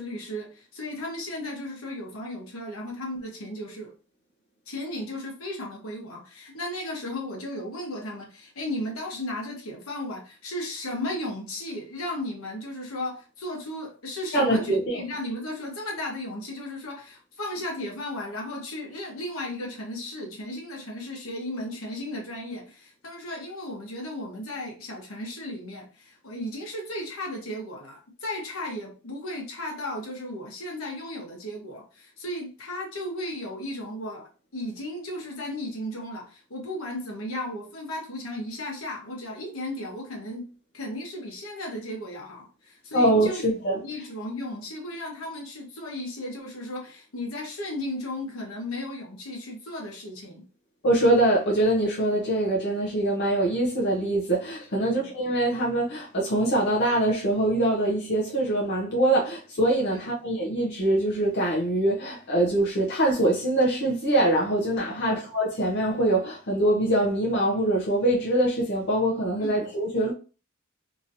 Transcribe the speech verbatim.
律师，所以他们现在就是说有房有车，然后他们的钱就是前景就是非常的辉煌。那那个时候我就有问过他们，哎，你们当时拿着铁饭碗是什么勇气让你们就是说做出是什么决定让你们做出这么大的勇气，就是说放下铁饭碗，然后去另另外一个城市，全新的城市学一门全新的专业。他们说，因为我们觉得我们在小城市里面，我已经是最差的结果了，再差也不会差到就是我现在拥有的结果，所以他就会有一种我已经就是在逆境中了，我不管怎么样，我奋发图强一下下，我只要一点点，我可能肯定是比现在的结果要好。所以就是一种勇气会让他们去做一些就是说你在顺境中可能没有勇气去做的事情。我说的，我觉得你说的这个真的是一个蛮有意思的例子，可能就是因为他们呃从小到大的时候遇到的一些挫折蛮多的，所以呢，他们也一直就是敢于呃就是探索新的世界，然后就哪怕说前面会有很多比较迷茫或者说未知的事情，包括可能他在求学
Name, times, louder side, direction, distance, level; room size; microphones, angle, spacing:
voice 1, 0.0-3.9 4.7-50.4 54.8-55.1 59.9-60.0 65.0-65.2 69.4-69.6, left 1 dB, 80° left, 1.1 m, -35 dB
voice 2, 14.3-15.0 42.9-43.8 50.8-70.1, right 1 dB, 55° left, 0.7 m, -23 dB
2.9 x 2.8 x 2.5 m
head